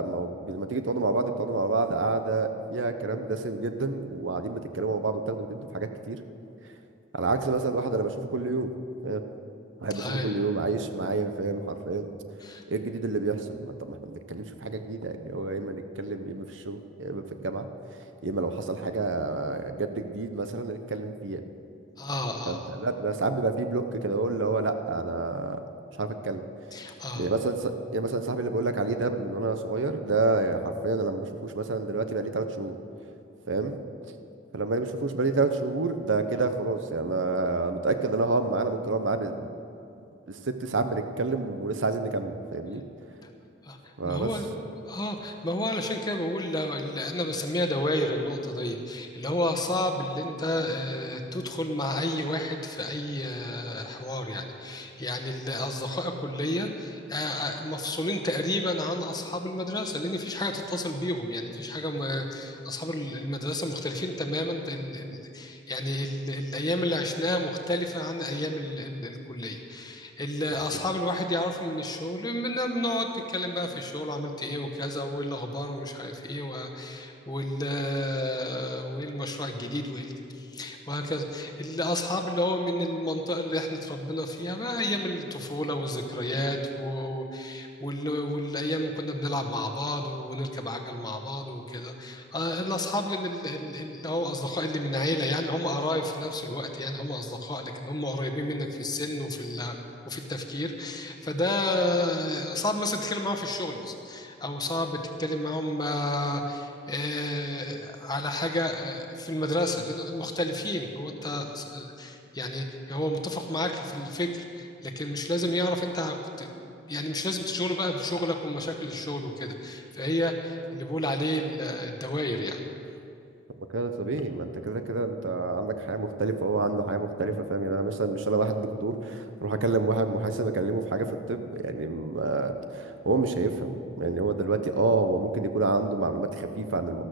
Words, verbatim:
او لما تيجي تقعدوا مع بعض بتقعدوا مع بعض قاعده فيها كلام دسم جدا وقاعدين بتتكلموا مع بعض وبتاخدوا وتدوا في حاجات كتير، على عكس مثلا واحد انا بشوفه كل يوم، فاهم؟ واحد بشوفه كل يوم عايش معايا، فاهم؟ حرفيا ايه الجديد اللي بيحصل؟ طب ما احنا ما بنتكلمش في حاجه جديده يعني، هو يا اما نتكلم يا اما في الشغل يا اما في الجامعه، يا اما لو حصل حاجه جد جديد مثلا نتكلم فيها. اه فانت اه لا بس ساعات بيبقى فيه بلوك كده، اقول اللي هو لا انا مش عارف اتكلم. يعني اه مثلا ص- يعني مثلا صاحبي اللي بقول لك عليه ده من وانا صغير ده، يعني حرفيا انا ما بشوفوش مثلا دلوقتي بقى لي ثلاث شهور، فاهم؟ فلما ما بشوفوش بقى لي ثلاث شهور ده كده خلاص، يعني انا متاكد ان انا هقعد معاه، انا ممكن اقعد معاه بالست ساعات بنتكلم ولسه عايزين نكمل، فاهمني؟ ما هو فبس. اه ما هو علشان كده بقول لو- انا بسميها دوائر النقطه دي، اللي هو صعب اللي انت آه، تدخل مع اي واحد في اي آه، حوار يعني. يعني الاصدقاء الكليه آه، آه، مفصولين تقريبا عن اصحاب المدرسه، لان مفيش حاجه تتصل بيهم يعني، مفيش حاجه م- اصحاب المدرسه مختلفين تماما. ال- ال- يعني ال- الايام اللي عشناها مختلفه عن ايام ال- ال- الكليه. ال- اصحاب الواحد يعرفوا من الشغل، من بنقعد نتكلم بقى في الشغل عملت ايه وكذا وايه الاخبار ومش عارف ايه و- وال وايه المشروع الجديد وايه ال- وهكذا. الاصحاب اللي هو من المنطقه اللي احنا اتربينا فيها بقى، ايام الطفوله والذكريات و... وال... والايام اللي كنا بنلعب مع بعض ونركب عجل مع بعض وكده. آه، الاصحاب من ال- ال- اللي هو اصدقاء اللي من عيله، يعني هم قرايب في نفس الوقت، يعني هم اصدقاء لكن هم قريبين منك في السن وفي ال... وفي التفكير. فده صعب مثلا تتكلم معاهم في الشغل مثلا، او صعب تتكلم معاهم آه، آه، على حاجه آه، في المدرسه، لأن مختلفين. هو انت يعني هو متفق معاك في الفكر، لكن مش لازم يعرف انت كنت، يعني مش لازم تشغله بقى بشغلك ومشاكل الشغل وكده. فهي اللي بقول عليه ال- الدوائر يعني. طب ما كده طبيعي، ما انت كده كده انت عندك حياه مختلفه وهو عنده حياه مختلفه، فاهم؟ يعني انا مثلا مش انا واحد دكتور اروح اكلم واحد محاسب اكلمه في حاجه في الطب، يعني ما هو مش هيفهم. يعني هو دلوقتي اه هو ممكن يكون عنده معلومات خفيفه عن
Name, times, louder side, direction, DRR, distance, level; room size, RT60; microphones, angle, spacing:
voice 1, 0.0-6.2 7.1-8.7 9.0-9.2 9.8-12.1 12.7-17.7 18.2-21.4 22.5-25.6 26.0-26.4 27.2-32.7 33.5-33.8 34.5-39.5 40.3-42.8 44.0-44.3 123.7-137.0, right 3 dB, 80° right, 8 dB, 0.9 m, -28 dB
voice 2, 9.9-10.4 12.4-12.6 22.0-22.7 26.7-27.3 43.6-44.5 44.9-99.7 100.1-116.5 116.9-122.6, left 1 dB, 20° left, 4 dB, 1.1 m, -31 dB
13.0 x 12.5 x 6.5 m, 2.5 s
head